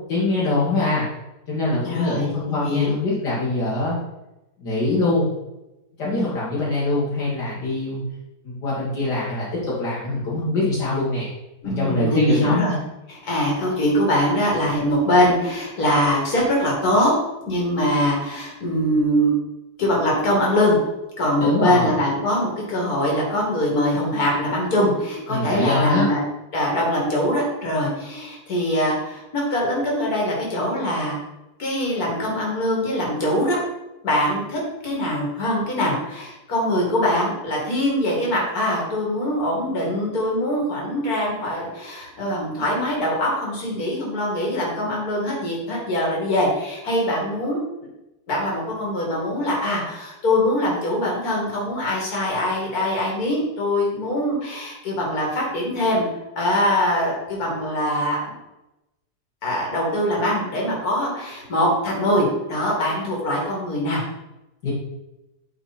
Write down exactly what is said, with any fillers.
Chỉ nghe đồn thôi à, cho nên mình cũng hơi bị Trời, phân mình vân nha, hiểu. hông biết là bây giờ á nghỉ luôn, chấm dứt hợp đồng với bên đây luôn hay là đi, ừm, qua bên kia làm hay là tiếp tục làm nữa mình cũng hông biết làm sao luôn nè, bạn cho mình lời Ừm, mình khuyên được hiểu hông? rồi. À, câu chuyện của bạn đó là một bên là sếp rất là tốt, nhưng mà, ừm, kêu bằng làm công ăn lương, còn một Đúng bên là rồi. bạn có một cái cơ hội là có người mời hùng hạp làm ăn chung, có Ừm, thể tự là do làm, đó. à, đà đồng làm chủ đó. Rồi, thì, à, nó c lấn cấn ở đây là cái chỗ là cái làm công ăn lương với làm chủ đó, bạn thích cái nào hơn cái nào? Con người của bạn là thiên về cái mặt, à, tôi muốn ổn định, tôi muốn khoảnh trang, khoài ờ, thoải mái đầu óc, không suy nghĩ, không lo nghĩ, làm công ăn lương hết việc hết giờ là đi về, hay bạn muốn bạn là một cái con người mà muốn là, à, tôi muốn làm chủ bản thân, không muốn ai sai, ai đai ai nghiến, tôi muốn, kêu bằng là, phát triển thêm, à, kêu bằng là à, đầu tư làm ăn để mà có một thành mười, đó, bạn thuộc loại con người nào?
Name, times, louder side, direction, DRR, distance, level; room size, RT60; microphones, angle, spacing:
voice 1, 0.1-1.0 1.5-4.0 4.6-5.3 6.0-8.0 8.4-11.3 11.6-12.6 21.4-21.9 25.3-26.1 64.6-64.7, left 2 dB, 75° left, -7 dB, 2.4 m, -23 dB
voice 2, 1.8-2.9 11.6-12.8 13.1-17.1 17.4-19.3 19.8-20.8 21.2-26.2 26.5-31.2 31.6-33.6 34.0-47.6 48.3-56.1 56.4-58.2 59.4-64.0, left 1 dB, 60° left, -2 dB, 2.9 m, -23 dB
9.4 x 5.1 x 4.3 m, 0.95 s
omnidirectional pair, 1.8 m